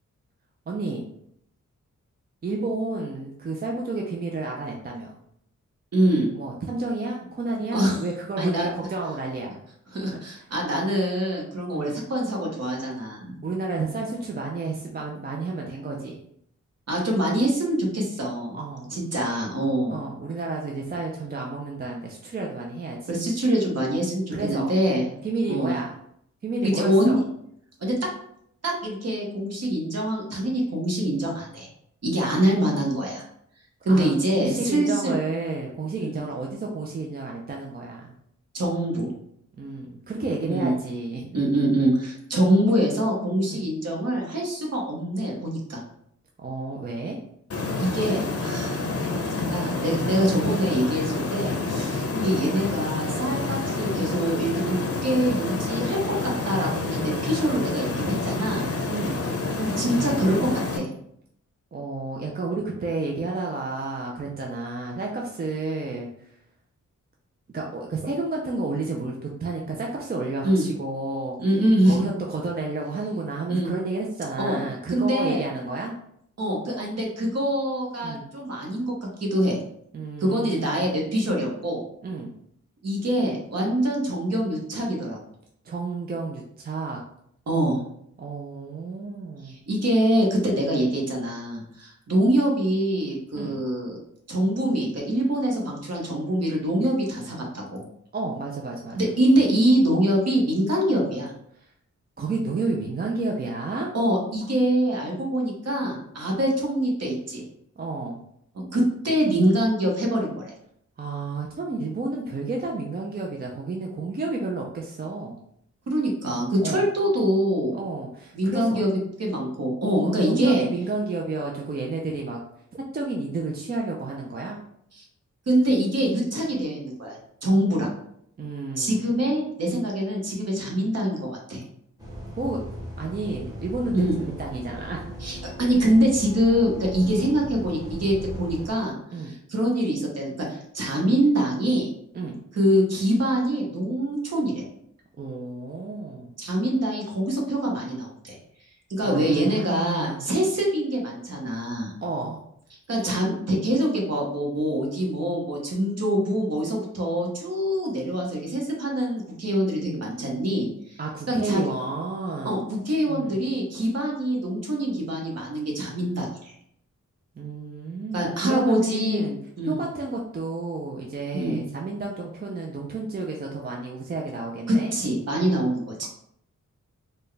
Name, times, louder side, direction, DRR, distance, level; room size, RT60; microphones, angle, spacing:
voice 1, 0.7-1.1 2.4-5.2 6.3-9.6 11.7-12.0 13.4-16.2 18.5-19.0 19.9-23.1 24.3-24.7 25.2-25.9 26.4-27.2 33.9-38.1 39.6-41.4 43.5-43.6 46.4-47.2 48.5-48.8 58.9-59.3 61.7-66.3 67.5-71.4 71.9-75.9 78.0-78.2 79.9-80.9 82.0-82.3 85.6-87.0 88.2-89.6 93.3-93.6 98.1-99.0 102.2-103.9 107.8-108.2 111.0-115.4 116.6-116.8 117.7-118.8 119.9-122.4 122.7-124.6 128.4-129.2 132.4-132.6 133.0-135.1 137.0-137.1 139.1-139.3 142.1-142.4 145.2-146.3 149.0-150.3 152.0-152.4 161.0-162.6 163.1-163.5 167.4-169.4 169.6-174.9, right 3 dB, 30° right, -1 dB, 0.4 m, -31 dB
voice 2, 5.9-6.3 7.7-8.0 8.4-8.7 9.9-13.4 16.9-18.6 18.9-20.0 23.1-25.1 25.5-25.8 26.6-27.2 27.8-28.1 28.6-31.7 32.0-33.3 33.8-35.2 36.0-36.2 38.5-39.1 40.5-40.7 41.3-45.8 47.8-49.2 49.5-54.8 55.0-56.0 56.5-58.6 59.6-60.4 60.7-60.9 70.4-70.7 71.4-72.1 73.5-73.7 74.4-74.6 74.9-75.4 76.4-78.9 79.2-79.6 80.2-81.8 82.8-85.2 87.5-87.8 89.4-94.0 94.3-97.8 99.0-101.3 103.9-107.4 108.5-110.3 115.9-117.8 118.3-120.6 125.0-125.1 125.5-127.9 128.8-131.6 133.9-134.2 135.2-141.9 142.5-144.6 146.4-148.4 148.9-151.9 152.9-161.0 161.3-161.7 162.4-166.5 168.1-169.2 169.6-169.8 171.3-171.6 174.7-176.1, right 1 dB, 55° right, -1 dB, 1.0 m, -24 dB
sound 1, 47.5-60.8, left 3 dB, 50° left, 0.6 m, -28 dB
sound 2, 132.0-138.7, equal, 10° right, 1.0 m, -38 dB
4.3 x 2.2 x 3.2 m, 0.70 s
wide cardioid pair, 145°, 30 cm